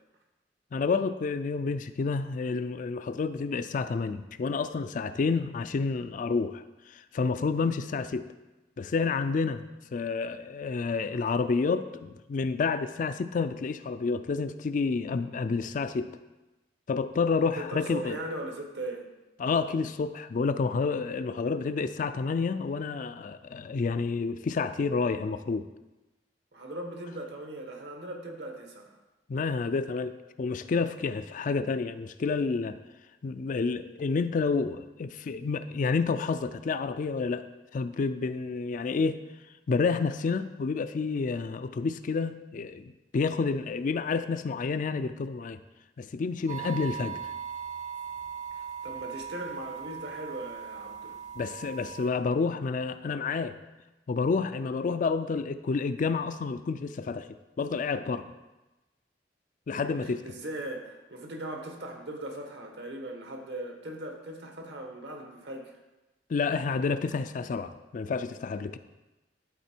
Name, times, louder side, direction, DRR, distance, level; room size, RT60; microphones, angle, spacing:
voice 1, 0.7-6.6 6.9-8.3 8.8-9.6 9.9-16.1 16.9-18.2 19.4-25.7 29.3-30.1 30.4-32.8 33.2-37.5 37.7-39.2 39.7-45.6 46.0-47.2 51.4-53.6 54.1-57.3 57.6-58.3 59.7-60.2 66.3-68.8, left 4 dB, 45° left, 11 dB, 0.3 m, -29 dB
voice 2, 17.6-19.1 26.5-28.9 48.5-51.2 59.8-65.8, right 1 dB, 75° right, 3 dB, 1.2 m, -39 dB
sound 1, 46.5-52.1, right 8 dB, 40° right, 0.4 m, -39 dB
11.0 x 4.1 x 4.4 m, 1.1 s
head